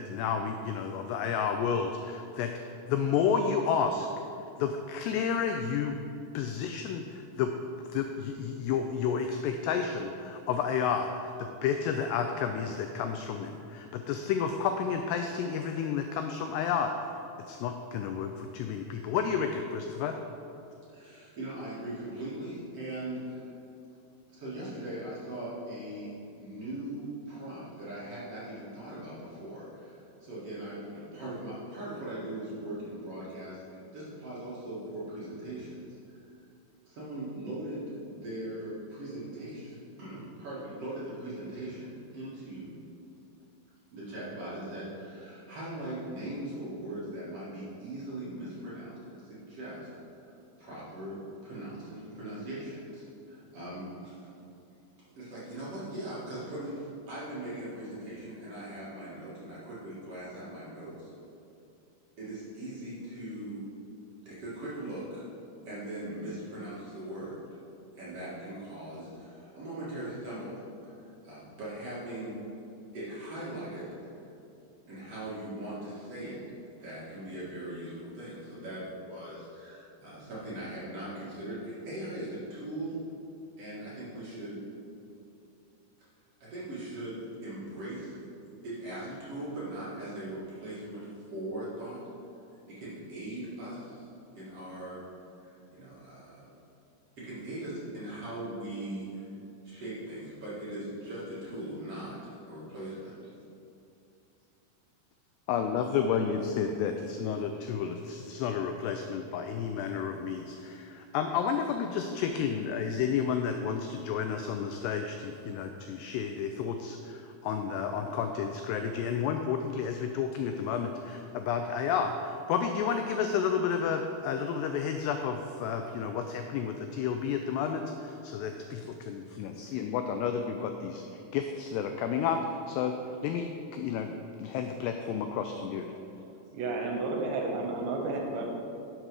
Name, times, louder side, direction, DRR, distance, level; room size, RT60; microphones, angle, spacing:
voice 1, 0.0-4.1 4.6-6.0 6.3-7.5 7.9-17.2 17.5-20.1 105.5-132.4 132.7-132.9 133.2-134.1 134.4-135.9, left 7 dB, 85° left, 6 dB, 2.4 m, -31 dB
voice 2, 20.9-23.5 24.3-36.2 36.9-42.8 43.9-49.9 50.6-54.2 55.2-61.1 62.2-63.6 64.3-65.3 65.7-67.4 68.0-72.4 72.9-73.9 74.9-83.0 83.6-84.6 86.5-88.2 88.6-92.0 92.7-94.1 94.4-95.0 95.4-96.5 97.2-99.3 99.6-103.3, right 1 dB, 50° right, -8 dB, 2.0 m, -40 dB
voice 3, 136.2-138.4, right 3 dB, 75° right, 1 dB, 3.1 m, -32 dB
11.0 x 6.7 x 4.7 m, 2.7 s
omnidirectional pair, 5.3 m